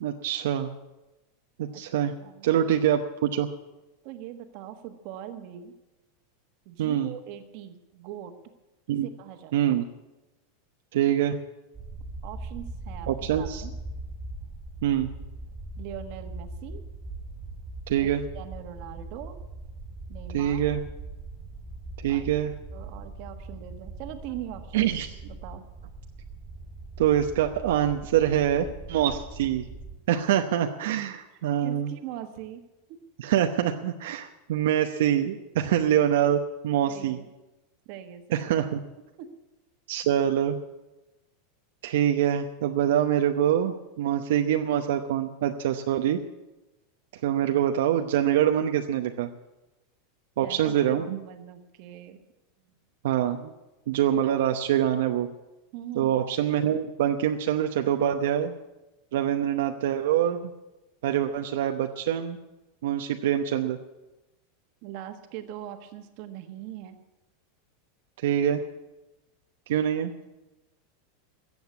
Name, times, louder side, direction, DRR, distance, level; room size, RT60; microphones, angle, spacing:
voice 1, 0.0-0.7 1.6-2.1 2.4-3.5 6.8-7.1 8.9-9.1 9.5-9.8 10.9-11.4 13.1-13.6 14.8-15.1 17.9-18.2 20.3-20.8 22.0-22.5 24.7-25.1 27.0-29.6 30.1-31.9 33.2-37.2 38.3-38.8 39.9-40.6 41.8-46.2 47.2-49.3 50.4-51.2 53.0-53.5 53.9-55.3 56.0-58.5 59.1-60.5 61.0-62.4 62.8-63.8 68.2-68.6 69.7-70.1, right 10 dB, 75° right, 5 dB, 0.8 m, -25 dB
voice 2, 2.2-2.6 4.0-5.7 6.6-8.4 9.0-9.7 12.2-13.1 13.3-13.7 15.8-16.8 18.0-19.4 20.1-20.7 22.1-22.2 22.7-24.9 25.2-25.6 31.6-32.6 36.9-37.3 37.8-38.7 39.2-39.3 50.4-52.2 55.7-56.2 64.8-67.0, right 11 dB, 50° right, 8 dB, 1.4 m, -41 dB
sound 1, 11.7-30.0, right 2 dB, 10° right, 2.0 m, -40 dB
14.5 x 7.9 x 9.5 m, 1.0 s
supercardioid pair, 160°, 0 cm